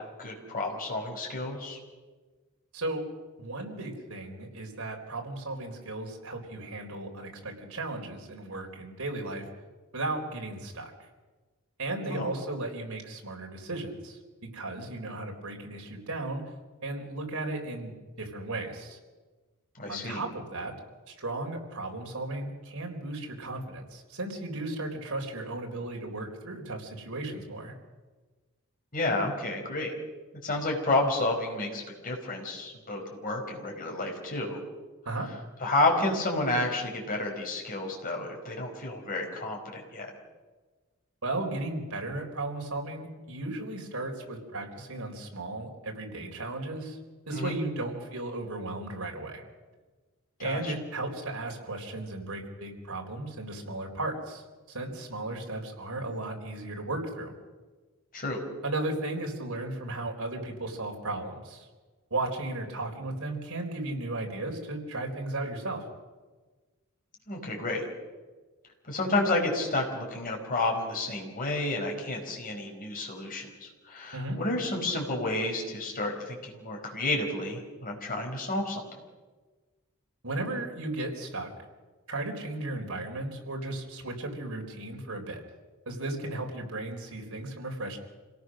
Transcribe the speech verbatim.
good problem solving skills? So, one big thing is that problem solving skills help you handle unexpected challenges in work and daily life without getting stuck. And they Oh, also let you make smarter decisions because you know how to break an issue down and look at it in different ways. I On see. top of that, strong problem solving can boost your confidence since you do start to trust your own ability to work through tough situations more. Yeah, okay, great. It sounds like problem solving makes a big difference in both work and regular life too. Uh huh. So how can someone actually get better at these skills though if they don't feel very confident yet? Well, getting better at problem solving usually starts with practicing on small, everyday challenges. This way, Hmm. you don't feel overwhelmed right away. And it Gotcha. helps to ask questions and break big problems into smaller parts, since smaller steps are a lot easier to work through. True. Another thing is to learn from how other people solve problems. Watching or talking with them can give you new ideas to try things out yourself. Okay, great. But sometimes I get stuck looking at a problem the same way and I can't see any new solutions. Mhm. What are some simple ways to start thinking more creatively when I'm trying to solve something? Whenever you get stuck, try to change your environment or just switch up your routine for a bit, as this can help your brain see things from a fresh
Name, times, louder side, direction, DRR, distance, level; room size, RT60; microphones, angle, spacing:
voice 1, 0.2-1.8 12.0-12.3 19.8-20.2 28.9-29.9 30.4-34.6 35.6-40.1 47.3-47.6 50.4-50.7 58.1-58.4 67.3-67.8 68.8-78.8, left 2 dB, 40° left, 0 dB, 4.8 m, -30 dB
voice 2, 2.7-3.0 3.4-9.5 9.9-10.9 11.8-16.4 16.8-19.0 19.9-20.7 21.1-27.8 35.1-35.3 41.2-47.0 47.2-49.4 50.4-57.3 58.6-61.7 62.1-65.8 74.1-74.4 80.2-81.5 82.1-85.4 85.9-88.0, right 2 dB, 75° right, 1 dB, 4.1 m, -35 dB
27.0 x 17.5 x 6.4 m, 1.3 s
head